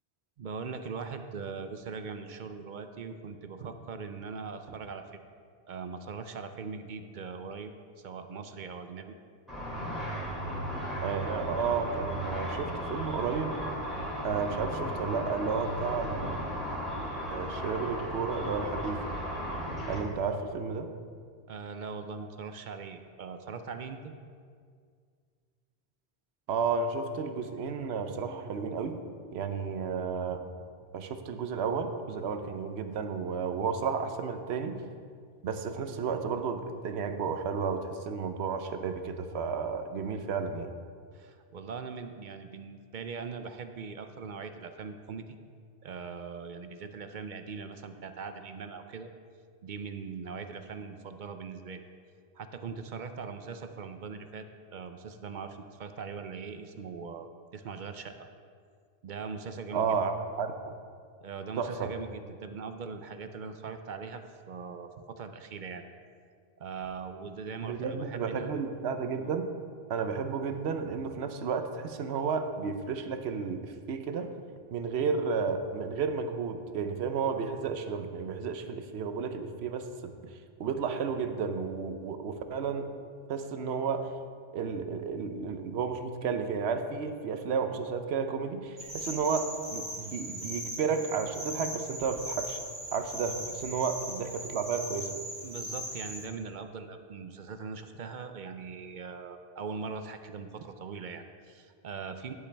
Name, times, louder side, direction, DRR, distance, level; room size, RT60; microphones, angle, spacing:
voice 1, 0.4-5.2 5.7-7.7 8.0-9.1 21.5-24.1 41.1-45.4 45.8-49.1 49.6-51.8 52.3-57.3 57.5-58.3 59.0-59.9 61.2-64.2 64.5-65.8 66.6-68.5 69.2-69.3 95.4-102.3, right 5 dB, 55° right, 8 dB, 0.6 m, -41 dB
Car / Traffic noise roadway noise / Engine, 9.5-20.0, equal, ahead, 2.7 m, -35 dB
voice 2, 11.0-13.6 14.2-16.4 17.3-19.0 19.9-20.9 26.5-29.0 29.3-30.4 30.9-34.8 35.4-40.7 59.7-60.7 61.6-61.9 67.7-69.5 69.9-74.3 74.7-80.1 80.6-82.9 83.3-84.1 84.5-92.6 92.9-95.1, right 5 dB, 80° right, 8 dB, 0.9 m, -32 dB
sound 1, 88.8-96.2, equal, 35° right, 2.2 m, -39 dB
11.0 x 8.3 x 3.3 m, 2.1 s
omnidirectional pair, 1.1 m